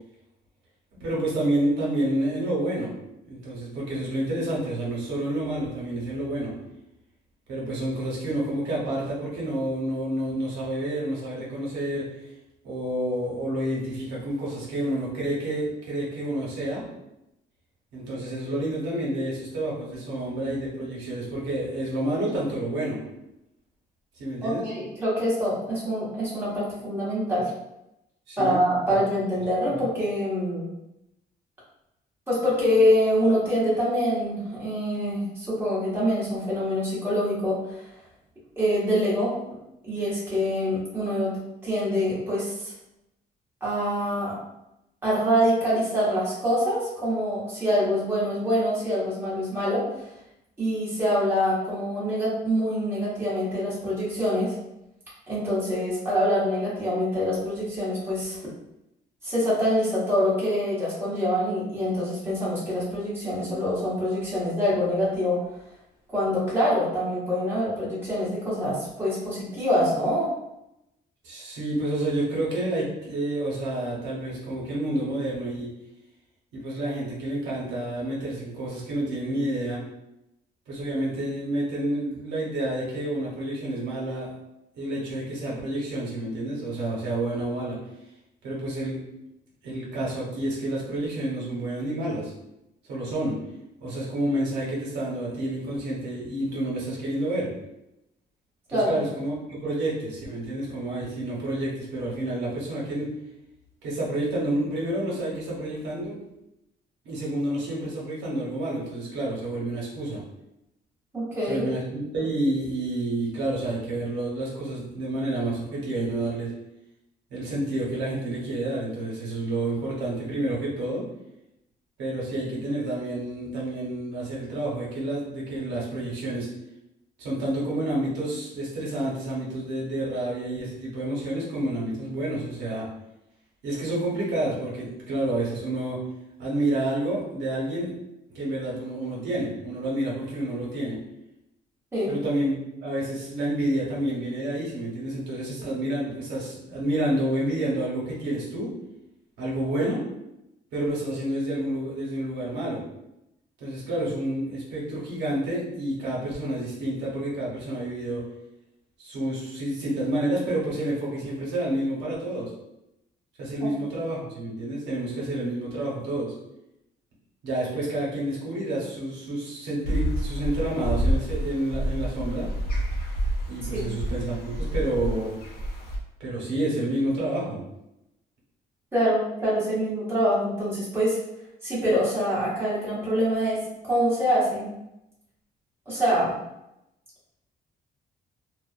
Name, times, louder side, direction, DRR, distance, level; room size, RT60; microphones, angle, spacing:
voice 1, 1.0-2.9 3.3-6.5 7.5-12.1 12.6-16.8 17.9-23.0 24.2-24.7 28.3-28.6 28.9-29.0 29.7-29.8 71.2-75.7 76.5-79.8 80.7-84.3 84.7-87.8 88.4-89.0 89.6-92.3 92.9-93.4 93.8-97.5 98.7-103.1 103.8-106.2 107.0-110.2 111.5-116.5 117.3-121.0 122.0-126.5 127.2-132.9 133.6-136.0 136.4-137.9 138.3-141.0 142.1-148.7 149.4-150.1 150.7-152.8 153.6-158.2 159.0-162.5 163.4-166.3 167.4-172.5 173.5-175.3 176.2-177.6, right 1 dB, 90° right, -5 dB, 0.9 m, -29 dB
voice 2, 24.4-27.5 28.4-30.7 32.3-37.8 38.6-39.4 39.8-42.7 43.6-44.4 45.0-49.8 50.6-54.5 55.3-58.4 59.2-65.4 66.1-70.3 98.7-99.0 111.1-111.7 141.9-142.1 163.6-163.7 173.7-173.9 178.9-181.2 181.6-184.7 185.9-186.3, equal, 15° right, -9 dB, 1.0 m, -25 dB
sound 1, 169.8-176.0, equal, 65° left, 0.5 m, -28 dB
2.4 x 2.2 x 2.4 m, 0.86 s
cardioid pair, 140°, 18 cm